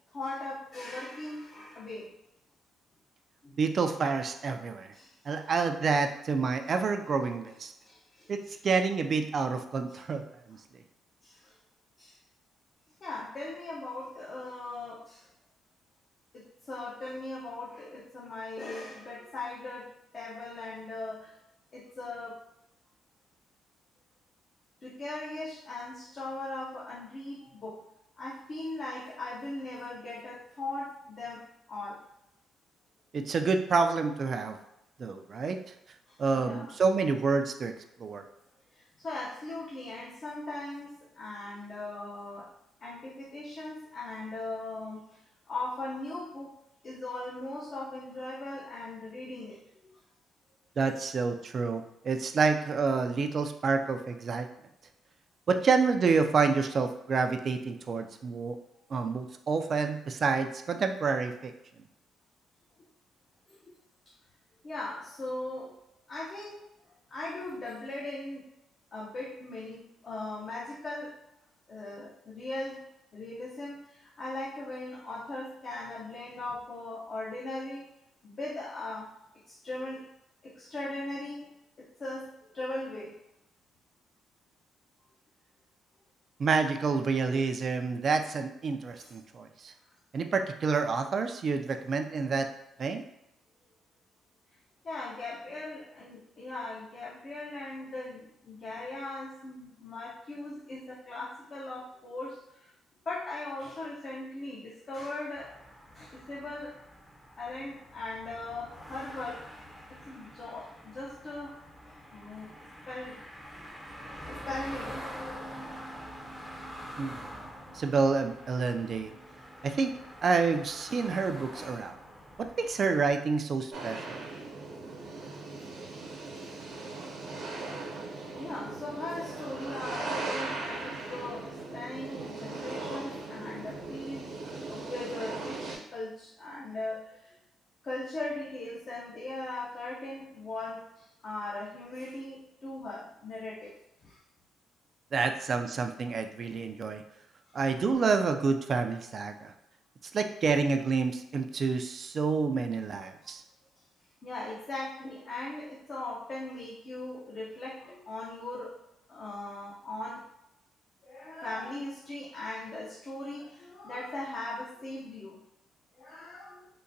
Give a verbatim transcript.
thought of working away. Little fires everywhere. I'll add that to my ever growing list. It's getting a bit out of control, honestly. Yeah, tell me about uh, it's uh, tell me about it's uh, my bedside uh, table and uh, it's a precarious and store of unread book. I feel like I will never get a thought them all. It's a good problem to have, though, right? Um, Yeah. So many words to explore. So absolutely, and sometimes and uh, anticipations and um of a new book is almost of enjoyable and reading it. That's so true. It's like a little spark of excitement. What genre do you find yourself gravitating towards more, uh, most often besides contemporary fiction? Yeah, so I think I do double it in a bit many uh, magical uh, real realism. I like when authors can blend of uh, ordinary with uh, extreme, extraordinary. It's a travel way. Magical realism, that's an interesting choice. Any particular authors you'd recommend in that vein? Yeah, Gabriel, yeah, Gabriel and uh, Garias Marcuse is a classical, of course, but I also recently discovered Isabel Arendt and uh, her work. It's jo- just uh, mm, spell, spellable. Hmm. Isabel Allende. I think I've seen her books around. What makes her writing so special? Yeah, so her story are uh, spanning generations and filled with uh, rich culture and uh, culture details, and there are certain walls are humility to her narrative. That sounds something I'd really enjoy. I do love a good family saga. It's like getting a glimpse into so many lives. Yeah, exactly, and it's often make you reflect on your uh, on family history and the story that have saved you.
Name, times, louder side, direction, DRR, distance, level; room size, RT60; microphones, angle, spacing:
voice 1, 0.1-2.1 3.4-3.6 4.9-5.5 6.5-6.8 7.8-8.6 9.9-10.0 11.2-11.6 12.0-12.2 13.0-15.3 16.3-21.3 21.7-22.4 24.8-27.8 28.2-32.0 36.1-36.7 38.7-42.5 42.8-46.5 46.8-49.6 49.9-50.0 58.0-58.1 63.5-63.7 64.1-64.2 64.6-65.8 66.1-66.6 66.8-68.5 68.9-71.2 71.7-72.8 73.1-77.8 78.2-79.1 79.5-80.1 80.4-83.1 89.0-89.2 91.7-91.8 94.8-102.7 103.0-105.5 105.9-106.7 107.4-109.6 109.9-111.6 111.8-112.5 112.9-113.2 113.9-115.0 121.5-121.9 128.4-134.3 134.6-137.4 137.8-143.8 144.0-144.2 147.5-147.6 153.2-153.3 153.7-153.8 154.2-158.8 159.1-160.2 161.0-165.4 166.0-166.7, left 2 dB, 45° left, -6 dB, 0.7 m, -39 dB
voice 2, 3.6-4.9 5.3-7.7 8.3-10.2 10.5-10.6 33.1-34.6 35.0-35.6 36.2-37.7 38.0-38.2 50.8-54.5 55.5-58.6 58.9-61.5 86.4-89.7 90.1-92.5 92.8-93.0 117.0-117.2 117.7-119.1 119.6-119.9 120.2-122.0 122.4-124.3 145.1-147.0 147.5-149.5 150.1-153.4, right 4 dB, 50° right, 6 dB, 0.3 m, -28 dB
sound 1, 105.3-123.1, equal, 5° left, 0.6 m, -46 dB
sound 2, 123.7-135.8, right 3 dB, 85° right, 0.9 m, -39 dB
3.7 x 2.2 x 2.6 m, 0.85 s
cardioid pair, 90°, 0 cm